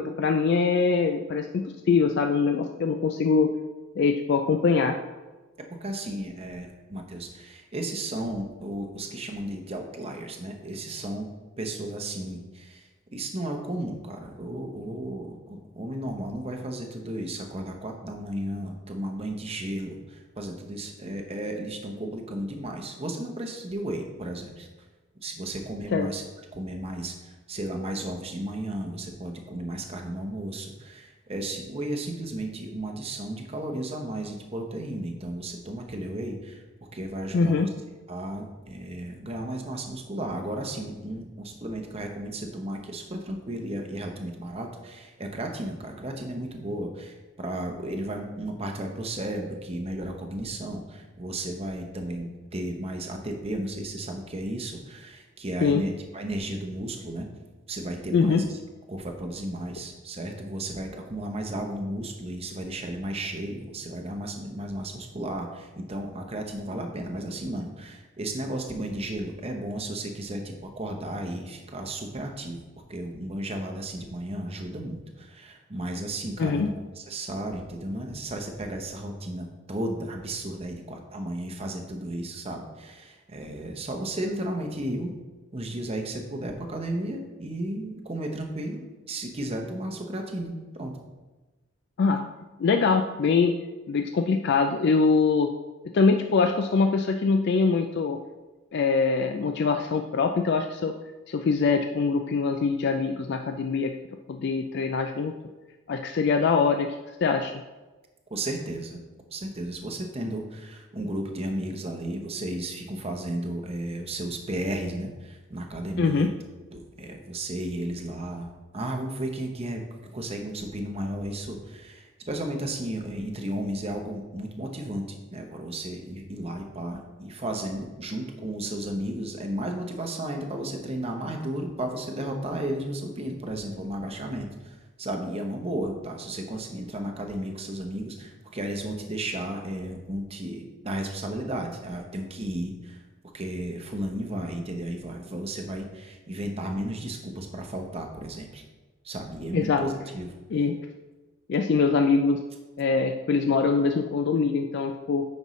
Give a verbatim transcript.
Pra mim é parece impossível, sabe, um negócio que eu não consigo, eh, tipo, acompanhar. É porque assim, é, Matheus, esses são o- os que chamam de, de outliers, né? Esses são pessoas assim. Isso não é o comum, cara. O, o- o homem normal não vai fazer tudo isso. Acordar quatro da manhã, tomar banho de gelo, fazer tudo isso. É, é, eles estão complicando demais. Você não precisa de whey, por exemplo. Se você comer Certo. mais, comer mais, sei lá, mais ovos de manhã, você pode comer mais carne no almoço. É, se- whey é simplesmente uma adição de calorias a mais e de proteína. Então você toma aquele whey porque vai ajudar Uhum. você a é, ganhar mais massa muscular. Agora sim, um, um suplemento que eu recomendo você tomar que é super tranquilo e é, e é relativamente barato é a creatina, cara. A creatina é muito boa. Pra, ele vai, uma parte vai para o cérebro que melhora a cognição. Você vai também ter mais A T P, eu não sei se você sabe o que é isso, que é a, Sim. ener- a energia do músculo, né? Você vai ter mais, Uhum. assim, o corpo vai produzir mais, certo? Você vai acumular mais água no músculo e isso vai deixar ele mais cheio, você vai ganhar mais, mais massa muscular. Então a creatina vale a pena, mas assim, mano, esse negócio de banho de gelo é bom se você quiser, tipo, acordar e ficar super ativo, porque um banho gelado assim de manhã ajuda muito. Mas assim, cara, não é Uhum. necessário, entendeu? Não é necessário você pegar essa rotina toda absurda aí de quatro da manhã e fazer tudo isso, sabe? É só você literalmente ir os dias aí que você puder pra academia e comer tranquilo. Se quiser tomar sua creatina. Pronto. Ah, legal, bem, bem descomplicado. Eu, eu também, tipo, acho que eu sou uma pessoa que não tenho muito é, motivação própria, então eu acho que se eu, se eu fizer, tipo, um grupinho ali de amigos na academia para poder treinar junto, acho que seria da hora. O que que você acha? Com certeza, com certeza. Se você tendo um grupo de amigos ali, vocês ficam fazendo é, os seus P Rs, né? Na academia e Uhum. tudo. É, você e eles lá. Ah, vamos ver quem, quem é que consegue um supino maior. Isso, especialmente assim, entre homens, é algo muito motivante, né? Para você ir ir lá e pá, e fazendo junto com os seus amigos, é mais motivação ainda para você treinar mais duro, para você derrotar eles no supino, por exemplo, no agachamento, sabe? E é uma boa, tá? Se você conseguir entrar na academia com seus amigos, porque aí eles vão te deixar, é, vão te dar responsabilidade. Ah, eu tenho que ir, porque fulano vai, entendeu? Aí vai, você vai inventar menos desculpas para faltar, por exemplo, sabe? E é muito Exato. positivo. E, e assim, meus amigos, é, tipo, eles moram no mesmo condomínio, então, tipo,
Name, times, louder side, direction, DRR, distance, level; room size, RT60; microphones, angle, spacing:
voice 1, 0.0-3.5 4.0-5.0 25.9-26.1 37.3-37.7 55.6-55.8 58.1-58.4 76.4-76.7 92.0-92.2 92.6-93.5 93.9-95.5 95.9-98.2 98.7-100.9 101.3-104.0 104.3-105.3 105.9-107.5 116.0-116.3 149.5-149.8 150.5-150.8 151.5-152.4 152.8-155.3, left 4 dB, 50° left, 6 dB, 0.3 m, -23 dB
voice 2, 5.8-11.3 11.6-24.7 25.2-26.2 26.5-36.6 36.9-37.7 38.1-57.3 57.7-58.4 58.9-72.6 72.9-85.1 85.5-90.9 108.3-109.0 109.3-116.3 116.7-118.5 118.7-143.0 143.3-148.6 149.0-150.4, right 1 dB, 25° right, 3 dB, 0.8 m, -34 dB
9.3 x 5.3 x 3.1 m, 1.2 s
head